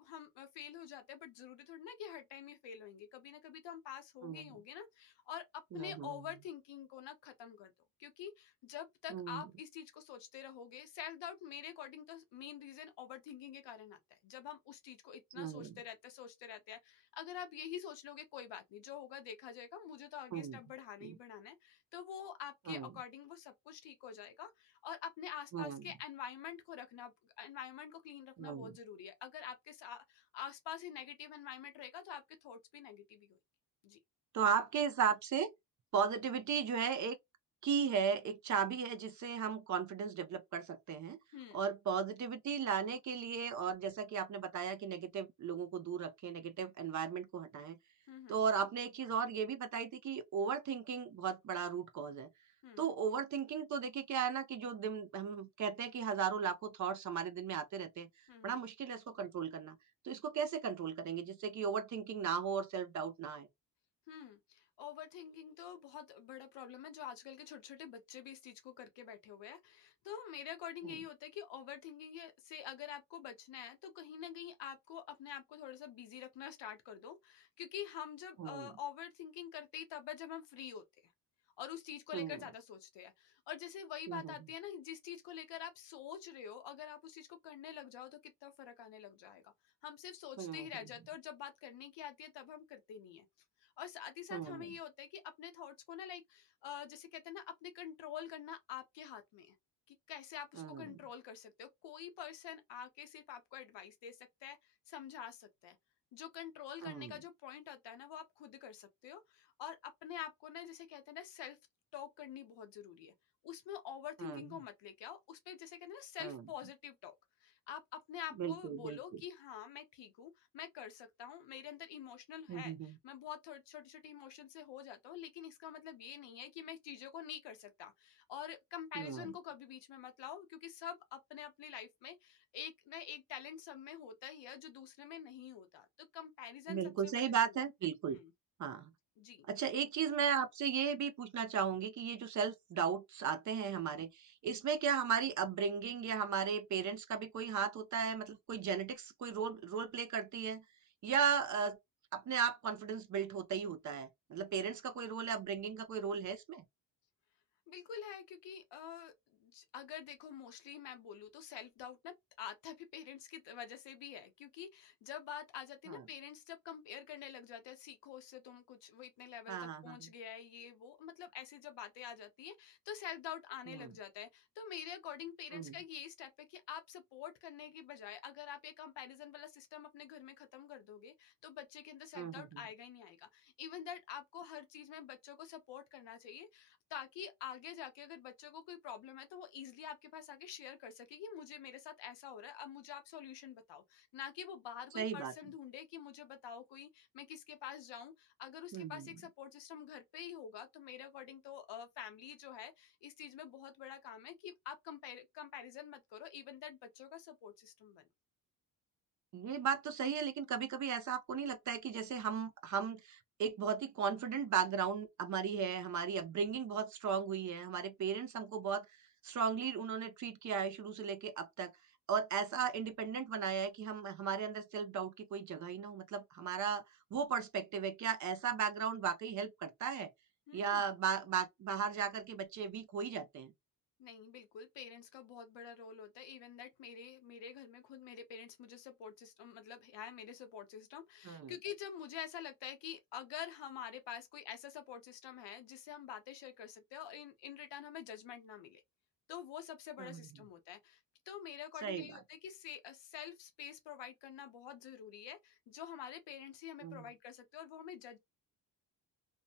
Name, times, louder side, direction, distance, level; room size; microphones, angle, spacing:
voice 1, 0.0-7.7 8.0-33.4 33.8-34.0 41.3-41.6 48.1-48.4 52.6-52.9 58.3-58.6 64.1-80.8 81.6-89.5 89.8-93.3 93.6-99.6 99.9-105.8 106.1-111.6 111.9-113.1 113.4-117.1 117.4-137.6 138.1-138.3 139.2-139.5 157.7-159.1 159.4-208.1 230.5-230.9 234.0-248.8 249.3-251.0 251.3-258.2, left 9 dB, 85° left, 0.8 m, -48 dB
voice 2, 5.7-6.2 9.1-9.4 15.4-15.7 20.3-20.6 21.0-21.1 22.7-22.9 25.5-25.8 28.4-28.7 34.3-35.5 35.9-37.2 37.6-41.2 41.5-47.7 48.3-52.3 52.8-58.1 58.4-59.8 60.0-63.5 70.8-70.9 78.4-78.7 82.1-82.4 84.1-84.3 90.4-90.7 94.3-94.6 100.6-100.8 106.8-107.1 114.2-114.4 116.2-116.4 118.4-119.0 122.5-122.9 129.0-129.2 136.7-138.2 138.6-138.9 139.5-150.6 151.0-151.8 152.1-156.6 165.9-166.0 169.5-170.1 173.7-173.8 175.5-175.8 182.1-182.6 194.9-195.3 198.7-199.1 209.3-218.9 219.2-221.7 222.1-226.8 227.1-230.1 230.5-233.5 241.2-241.5 250.0-250.2 251.8-252.1 256.8-257.0, right 7 dB, 45° right, 0.5 m, -36 dB
2.6 x 2.1 x 2.7 m
cardioid pair, 110°, 42 cm